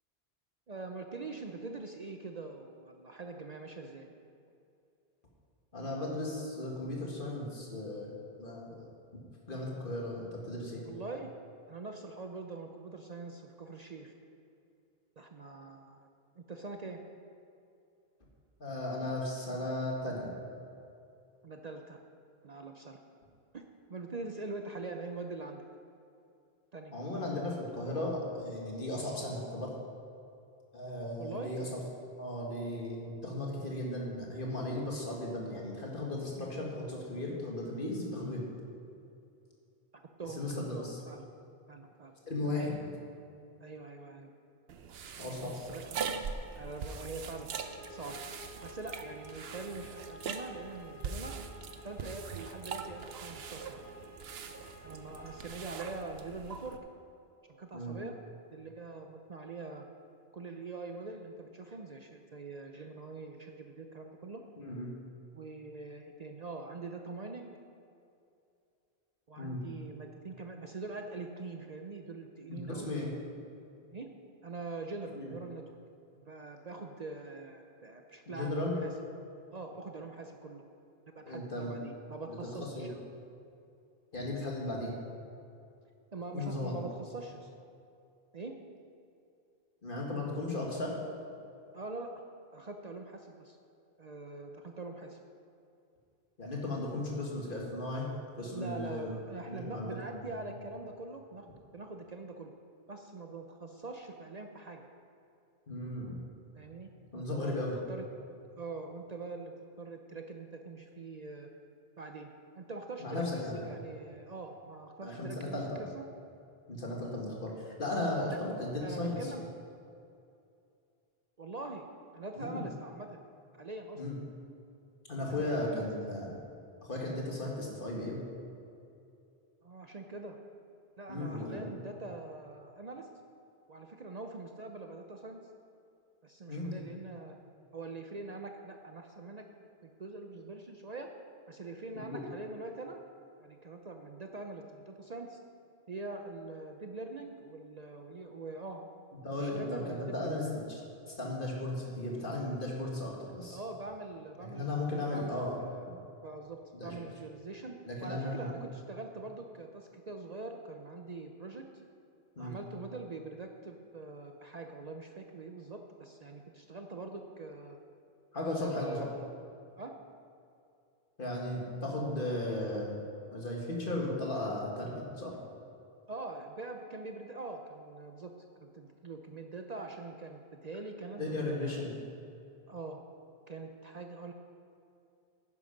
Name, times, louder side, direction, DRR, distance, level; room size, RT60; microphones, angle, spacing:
voice 1, 0.7-4.1 10.9-11.3 11.7-14.1 15.2-16.1 16.3-17.0 21.4-22.0 22.4-23.0 23.5-23.6 23.9-25.6 26.7-26.9 31.2-31.5 40.2-41.3 41.7-42.1 42.4-42.7 43.6-44.3 45.5-46.0 46.5-47.5 47.9-48.2 48.6-51.4 51.8-53.8 54.8-56.8 57.5-58.2 58.5-59.9 60.3-64.4 65.3-67.5 69.3-72.9 73.9-74.1 74.4-75.6 76.1-78.9 79.5-80.6 81.1-83.0 86.1-87.5 88.3-88.5 91.7-92.2 92.5-93.6 94.0-95.2 98.5-102.5 102.9-104.9 106.5-108.1 108.5-111.5 112.0-112.3 112.5-116.0 117.9-118.4 118.8-119.5 121.4-121.9 122.1-123.2 123.6-124.0 125.2-125.9 129.6-130.4 131.0-133.1 133.7-135.4 136.2-137.4 137.7-139.5 139.8-141.1 141.5-143.0 143.4-145.4 145.9-148.8 149.4-150.4 153.5-155.9 156.2-161.6 162.4-167.8 168.6-169.3 169.8-169.9 176.1-178.3 178.6-181.8 182.7-183.0 183.5-184.3, right 3 dB, 45° right, 4 dB, 0.7 m, -43 dB
voice 2, 5.7-8.1 8.4-8.9 9.5-10.8 18.6-20.3 26.9-29.7 30.7-31.8 32.2-38.5 40.4-41.0 42.3-42.8 45.2-45.6 57.7-58.0 64.6-64.9 69.4-69.6 72.5-73.1 75.2-75.3 78.3-78.8 81.3-81.8 82.3-82.9 84.1-84.9 86.3-86.8 89.8-90.9 96.4-99.1 99.5-100.0 105.7-106.1 107.1-107.8 113.0-113.6 115.0-115.8 116.7-119.3 122.4-122.6 124.0-124.2 125.1-126.3 126.9-128.2 131.1-131.8 136.5-136.8 142.0-142.2 149.2-150.4 151.1-153.6 154.5-155.5 156.7-156.9 157.8-158.5 162.4-162.5 168.3-169.1 171.2-173.0 173.3-175.4 181.2-182.0, left 1 dB, 55° left, -2 dB, 2.1 m, -36 dB
sound 1, 44.7-56.8, right 6 dB, 70° right, 0.9 m, -42 dB
Bowed string instrument, 47.6-56.1, left 1 dB, 70° left, 2.1 m, -52 dB
11.5 x 9.5 x 5.2 m, 2.6 s
omnidirectional pair, 1.1 m